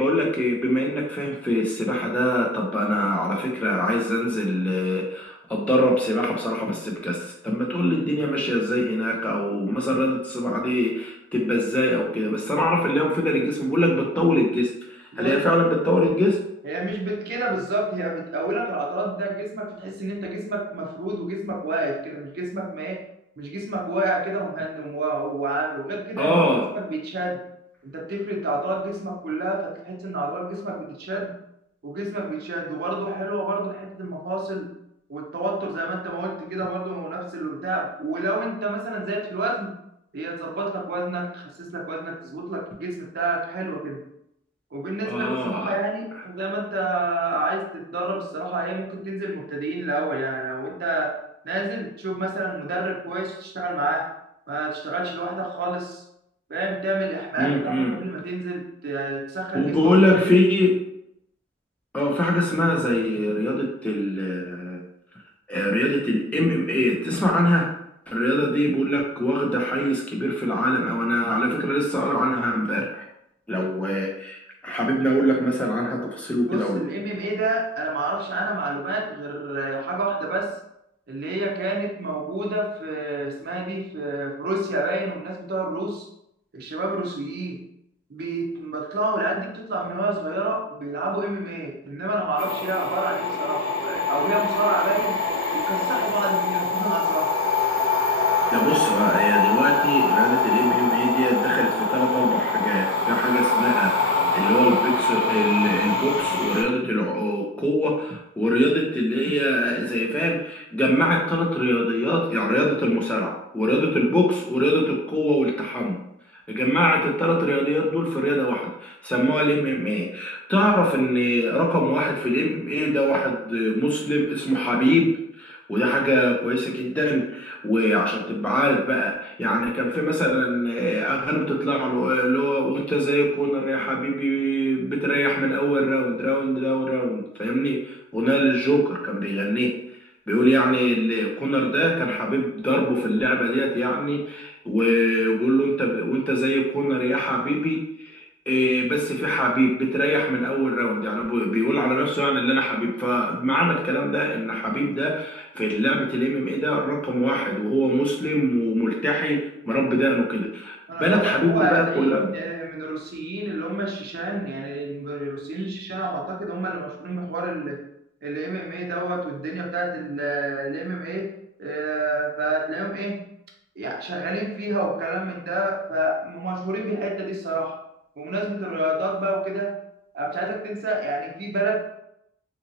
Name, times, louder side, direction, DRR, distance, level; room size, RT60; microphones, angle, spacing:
voice 1, 0.0-16.4 26.2-26.7 45.0-45.7 57.4-58.0 59.5-60.8 61.9-64.8 65.5-67.7 68.1-72.9 73.5-76.8 98.5-116.0 116.5-125.1 125.4-139.7 140.3-162.3, equal, 10° left, -1 dB, 0.4 m, -23 dB
voice 2, 15.1-15.4 16.6-23.0 23.4-27.4 27.8-31.4 31.8-34.7 35.1-39.8 40.1-44.0 44.7-51.2 51.4-54.1 54.5-56.0 56.5-60.3 76.5-80.5 81.1-86.1 86.5-87.6 88.1-95.2 95.5-97.3 160.9-167.8 168.2-171.3 171.6-173.2 173.8-177.8 178.2-179.8 180.1-181.8, right 2 dB, 60° right, 1 dB, 0.6 m, -28 dB
sound 1, 92.4-106.6, left 4 dB, 60° left, 0.7 m, -23 dB
2.9 x 2.7 x 2.6 m, 0.79 s
head